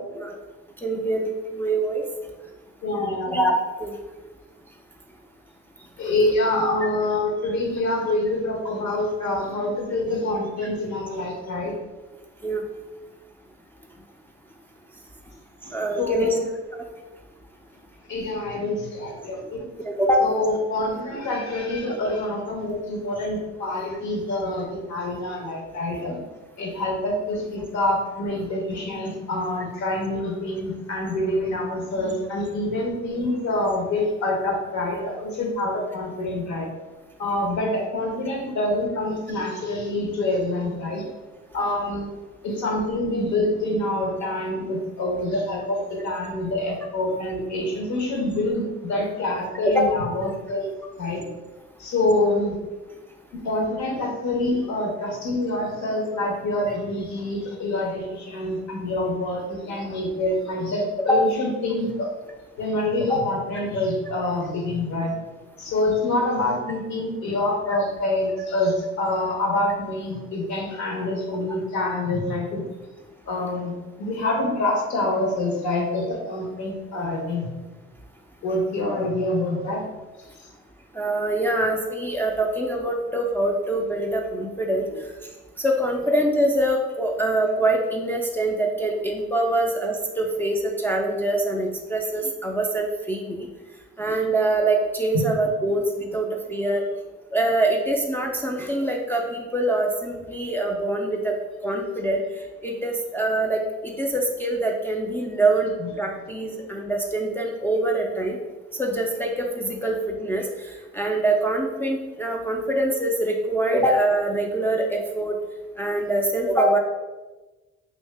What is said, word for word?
Can you hear my voice? Yeah. Yeah, uh, today we are going to talk about uh, how to build the confidence in our life, right? Yeah. Uh, can I So, start? yeah, I will start. Okay. So, confidence actually is one of the most important qualities uh, we have in our life, right? Uh, It helps us to speak up, make decisions, uh, try new things, and believe in ourselves. And even things uh, get uh, tough, right? We should have the confidence, right? Uh, but confidence doesn't come naturally to everyone, right? Um, it's something we built in our time with uh, with the help of the time, with the effort and patience. We should build that character in ourselves, right? So confidence actually uh, trusting yourself, like your abilities, your decisions, and your work. You can make it, and that uh, you should think. uh, Then only the confidence will uh, begin, right? So it's not about thinking you're perfect. It's uh, about knowing you can handle so many challenges, right? You, um, we have to trust ourselves, right? That's a confidence part, I think. What's your idea about that? Uh, yeah, as we are talking about to how to build a confidence. So confidence is a, qu- a quite inner strength that can empower us to face the challenges and expresses ourselves freely, and uh, like chase our goals without a fear. Uh, it is not something like uh, people are simply uh, born with a confidence. It is uh, like it is a skill that can be learned, practiced, and uh, strengthened over a time. So just like a physical fitness, and uh, confident, uh, confidence is required uh, regular effort and uh, self-awareness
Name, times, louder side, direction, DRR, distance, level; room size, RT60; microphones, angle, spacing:
voice 1, 0.8-2.0 3.3-3.5 3.8-4.0 12.4-12.7 15.7-16.4 19.8-20.2 49.7-49.9 61.1-61.2 63.1-63.2 71.5-71.6 80.9-84.9 85.6-93.5 94.0-96.9 97.3-101.4 101.6-102.2 102.6-108.4 108.7-115.4 115.8-116.8, right 1 dB, 5° left, 0 dB, 0.3 m, -24 dB
voice 2, 2.8-3.4 6.0-11.7 15.6-16.4 18.1-19.6 20.2-26.2 26.6-36.7 37.2-41.0 41.5-42.1 42.4-50.7 51.0-51.3 51.8-52.6 53.4-62.1 62.6-65.1 65.6-72.6 73.3-77.5 78.4-79.8 95.1-95.3 105.8-105.9, left 1 dB, 65° left, 0 dB, 0.9 m, -26 dB
2.7 x 2.6 x 3.3 m, 1.2 s
cardioid pair, 90°, 30 cm